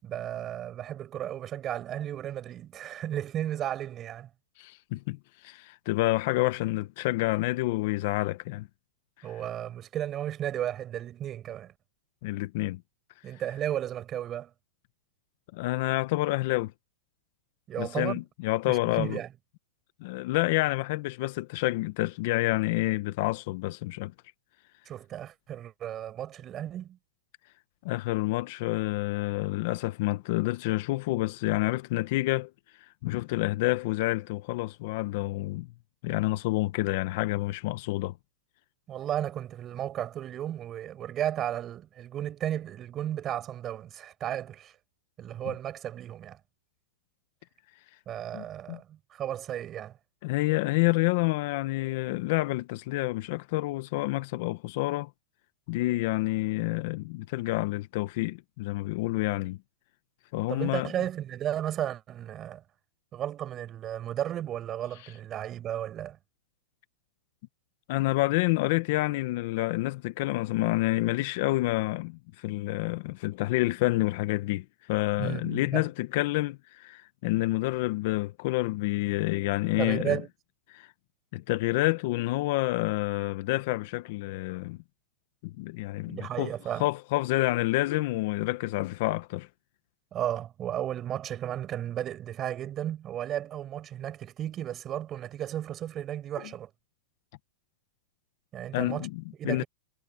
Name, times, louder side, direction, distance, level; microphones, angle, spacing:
voice 1, 0.0-4.3 9.2-11.7 13.2-14.5 17.7-18.2 18.7-19.3 24.9-27.0 38.9-44.8 45.2-46.4 48.1-50.0 60.5-62.6 63.1-66.2 75.2-75.9 79.8-80.3 86.1-86.9 90.1-96.7 98.5-99.1 99.4-99.7, right 11 dB, 25° right, 5.5 m, -34 dB
voice 2, 4.6-8.7 12.2-12.8 15.5-16.7 17.8-19.2 20.0-24.1 27.8-32.5 32.8-35.7 36.0-38.1 48.3-48.8 50.2-55.1 55.7-59.6 60.3-60.9 67.9-80.2 80.7-80.9 81.3-84.8 85.4-86.5 86.8-89.5 98.7-99.6, left 19 dB, 50° left, 1.1 m, -28 dB
supercardioid pair, 150°, 0 cm